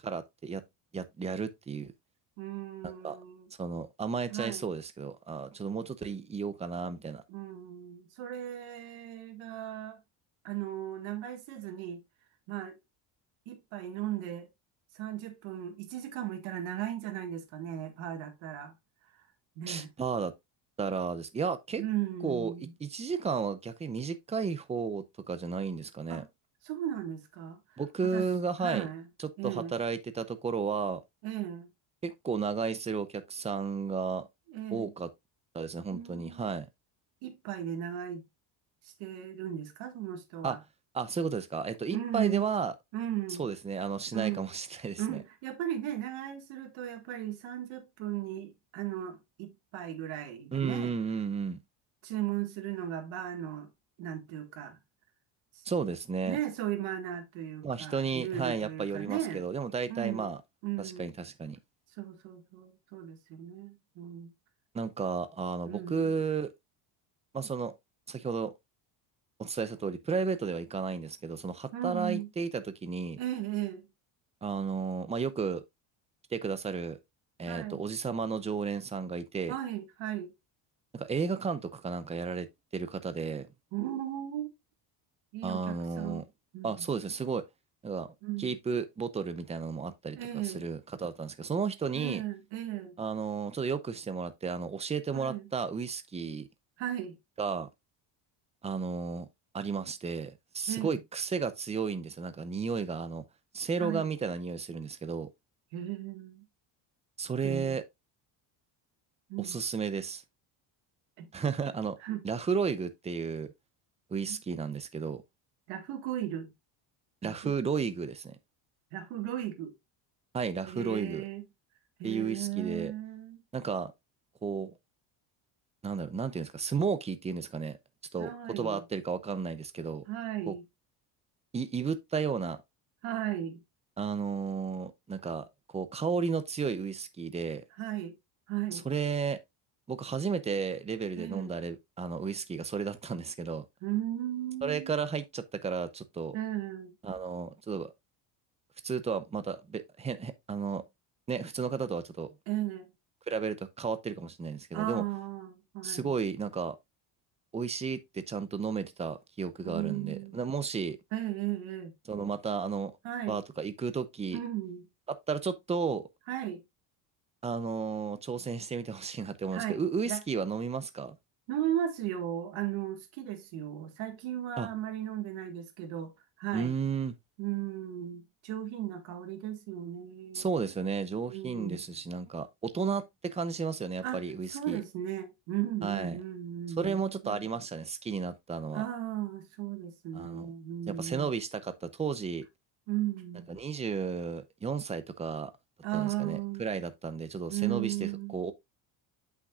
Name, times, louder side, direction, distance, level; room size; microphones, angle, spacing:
voice 1, 0.0-0.6 0.9-1.9 2.8-3.2 3.6-7.2 19.7-20.3 20.8-21.8 22.2-26.2 27.8-28.9 29.2-31.0 32.0-34.3 34.7-35.1 35.5-36.7 40.4-40.6 40.9-42.7 43.4-45.2 50.5-51.6 55.6-56.4 57.6-60.4 60.8-61.6 64.7-66.5 67.3-67.7 68.1-68.5 69.4-73.2 74.4-75.6 76.3-77.0 77.4-79.5 80.9-82.5 82.7-83.5 85.4-86.2 86.6-87.4 87.8-88.1 88.4-90.2 90.4-92.2 93.0-96.5 97.4-97.7 98.6-99.3 99.5-103.2 103.5-105.3 107.2-107.8 109.4-110.2 111.3-112.0 112.2-113.5 114.1-115.2 117.2-118.4 120.3-121.2 122.0-122.9 123.5-123.9 124.4-124.7 125.8-127.8 128.1-130.1 130.5-130.6 131.5-132.6 134.0-135.5 135.7-137.6 138.7-139.4 139.9-143.6 144.6-146.4 147.0-147.9 148.8-150.8 151.3-152.3 153.3-155.0 155.8-156.8 157.5-161.0 162.1-163.0 163.3-164.4 165.1-166.0 167.4-171.2 174.6-174.7 176.5-177.1 180.3-184.8 185.8-186.2 186.8-188.8 190.1-190.5 190.9-192.5 193.5-195.5 195.9-198.0 198.3-198.5, right 5 dB, 15° right, 0.5 m, -33 dB
voice 2, 2.4-3.5 4.3-4.7 7.3-10.0 10.4-12.0 12.5-12.7 13.4-14.5 14.9-18.7 19.6-19.9 21.8-22.7 26.1-26.3 26.6-28.3 28.6-29.0 29.4-29.8 31.2-31.7 34.5-34.9 35.9-36.5 37.2-38.2 38.8-40.6 41.9-42.5 42.9-43.4 44.1-44.5 45.0-50.9 52.0-53.7 54.0-54.8 55.5-55.6 56.3-59.4 59.9-60.3 60.6-61.1 62.0-64.3 65.7-66.1 71.7-72.3 73.2-73.9 77.5-77.9 79.5-80.3 83.7-84.5 85.3-86.2 86.5-86.8 88.2-88.6 90.1-90.6 91.9-93.0 95.1-95.4 96.8-97.1 100.7-101.0 103.8-104.1 105.7-106.5 107.4-107.8 109.3-109.6 111.2-111.3 112.0-112.3 114.3-114.4 115.7-116.5 117.2-117.5 118.9-119.7 120.7-121.4 122.0-123.4 128.2-128.8 130.1-130.6 133.0-133.6 137.8-138.1 138.5-138.8 141.1-141.6 143.8-145.0 146.3-146.9 152.5-152.9 154.7-156.1 159.6-160.4 161.1-161.9 163.0-163.4 164.3-164.9 166.3-166.6 169.5-170.2 171.5-176.1 176.4-176.7 177.4-180.5 181.3-181.8 184.0-184.2 184.5-187.5 188.7-191.3 192.9-193.5 195.8-196.7 197.5-198.4, right 12 dB, 75° right, 1.7 m, -36 dB
8.1 x 5.9 x 2.3 m
cardioid pair, 155°, 47 cm